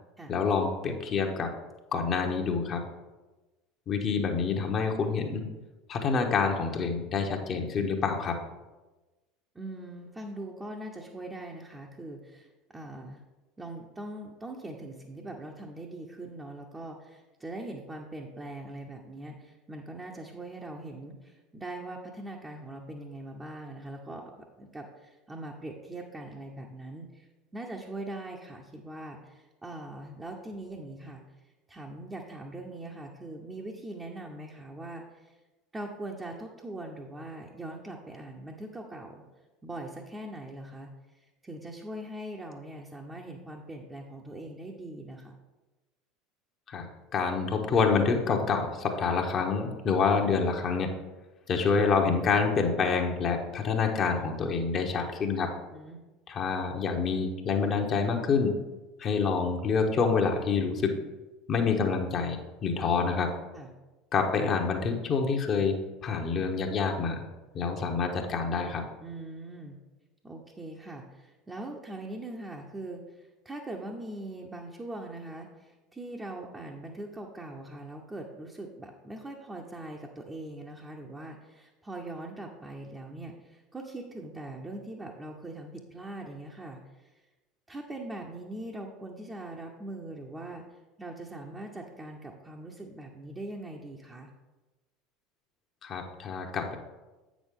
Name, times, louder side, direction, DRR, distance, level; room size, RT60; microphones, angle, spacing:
voice 1, 0.3-1.5 1.9-2.8 3.9-5.4 5.9-8.4 46.7-50.9 51.5-55.5 56.3-58.6 59.0-61.0 61.5-63.4 64.1-67.2 67.5-68.8 95.8-96.7, left 5 dB, 40° left, 3 dB, 1.0 m, -27 dB
voice 2, 9.5-13.2 13.6-27.3 27.5-31.2 31.7-35.3 35.7-39.2 39.6-45.4 55.7-56.0 63.5-63.7 69.0-69.8 70.2-87.2 87.7-90.6 91.0-94.3, right 1 dB, 15° right, -1 dB, 0.9 m, -41 dB
7.9 x 6.2 x 3.7 m, 1.2 s
hypercardioid pair, 75°, 0 cm